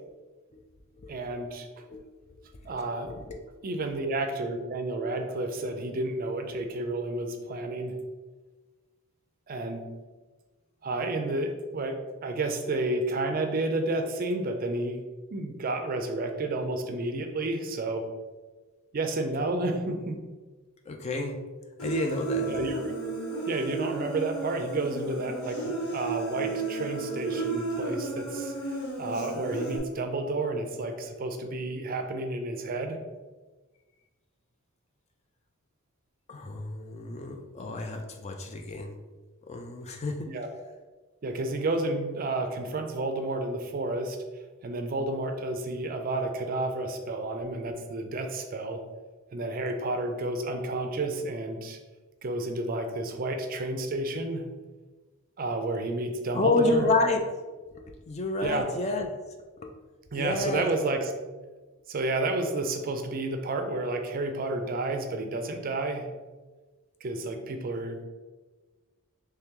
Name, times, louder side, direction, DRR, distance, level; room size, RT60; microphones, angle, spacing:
voice 1, 1.1-1.7 2.7-3.1 3.6-8.0 9.5-9.9 10.8-15.0 15.3-18.1 18.9-20.2 22.5-22.9 23.5-33.0 40.3-40.5 41.2-44.2 44.6-48.8 49.3-51.8 52.2-54.5 55.4-56.9 58.4-58.7 60.1-61.1 61.9-66.1 67.0-68.0, right 2 dB, 40° right, 6 dB, 0.4 m, -31 dB
voice 2, 3.1-3.4 20.9-21.4 21.8-22.5 36.3-38.9 39.4-40.3 56.3-57.2 57.7-59.1 59.6-59.8 60.2-60.7, left 3 dB, 30° left, 4 dB, 0.3 m, -30 dB
Human voice, 21.8-29.8, right 3 dB, 90° left, 0.8 m, -33 dB
3.2 x 2.9 x 3.6 m, 1.3 s
head